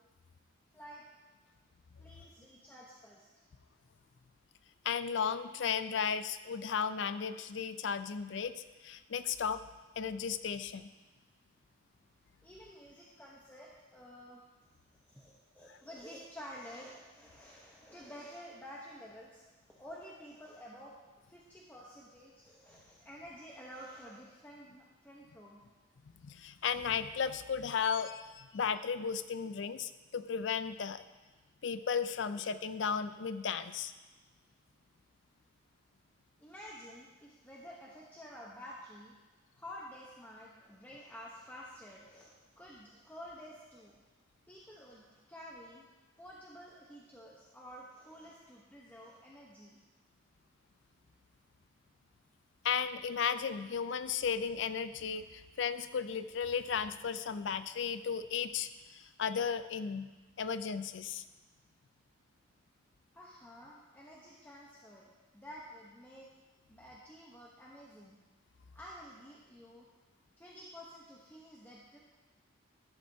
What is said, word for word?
like please recharge first. And long train rides would have mandatory charging breaks. Next stop, energy station. Even music concert uh, would be tailored to better battery levels. Only people above fifty percent energy allowed for different front row. And nightclubs could have battery boosting drinks to prevent uh, people from shutting down mid dance. Imagine if weather affected our battery, hot days might drain us faster. Could cold days too. People would carry portable heaters or coolers to preserve energy. And imagine humans sharing energy. Friends could literally transfer some battery to each other in emergencies. Haha, energy transfer. That would make ba- teamwork amazing. I will give you twenty percent to finish that trip.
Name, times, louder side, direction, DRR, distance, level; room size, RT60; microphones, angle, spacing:
voice 1, 0.7-1.1 2.0-3.3 12.4-14.4 15.1-19.4 19.8-21.0 21.3-25.6 36.4-39.1 39.5-44.0 44.5-45.8 46.2-49.8 63.1-66.3 66.7-68.1 68.7-69.9 70.4-72.0, equal, 10° left, -5 dB, 0.9 m, -51 dB
voice 2, 4.8-8.5 8.8-9.6 10.0-10.9 26.2-31.0 31.6-33.9 52.6-60.1 60.4-61.2, left 6 dB, 65° left, 12 dB, 0.4 m, -35 dB
12.0 x 10.5 x 2.8 m, 1.2 s
head